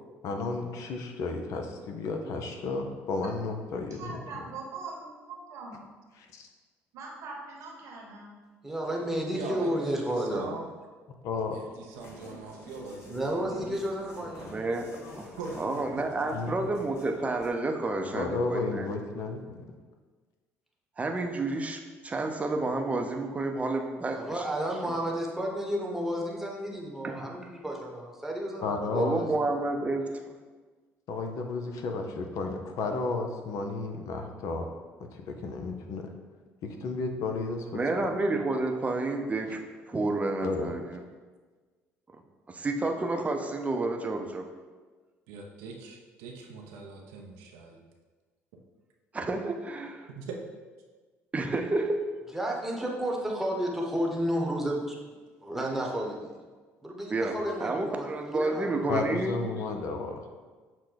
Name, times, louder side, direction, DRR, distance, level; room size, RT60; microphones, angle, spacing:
voice 1, 0.2-4.2 6.2-6.5 11.2-11.6 16.3-16.7 18.1-19.4 28.6-29.2 31.1-34.7 35.0-36.1 36.6-38.1 39.5-39.6 40.4-40.7 58.9-60.1, left 3 dB, 70° left, 5 dB, 0.6 m, -32 dB
voice 2, 3.9-5.8 6.9-8.4 58.5-58.8, right 3 dB, 65° right, -1 dB, 1.1 m, -42 dB
voice 3, 8.6-10.5 13.1-14.5 24.1-29.3 52.3-54.9 55.4-56.3 56.8-58.7, equal, 5° right, -1 dB, 1.0 m, -32 dB
voice 4, 9.3-10.6 11.5-13.8 14.1-14.5 15.4-16.0 45.3-47.8 50.1-50.4, right 4 dB, 85° right, 1 dB, 0.6 m, -41 dB
sound 1, 11.9-17.5, left 2 dB, 50° left, 0.9 m, -48 dB
voice 5, 14.5-14.9 15.1-15.3 15.6-18.9 21.0-24.4 27.0-27.3 28.9-30.0 37.7-39.6 39.9-41.0 42.5-44.4 49.1-50.1 51.3-52.0 57.1-59.4, right 2 dB, 25° right, 4 dB, 0.6 m, -30 dB
6.2 x 2.1 x 3.9 m, 1.4 s
supercardioid pair, 70°, 6 cm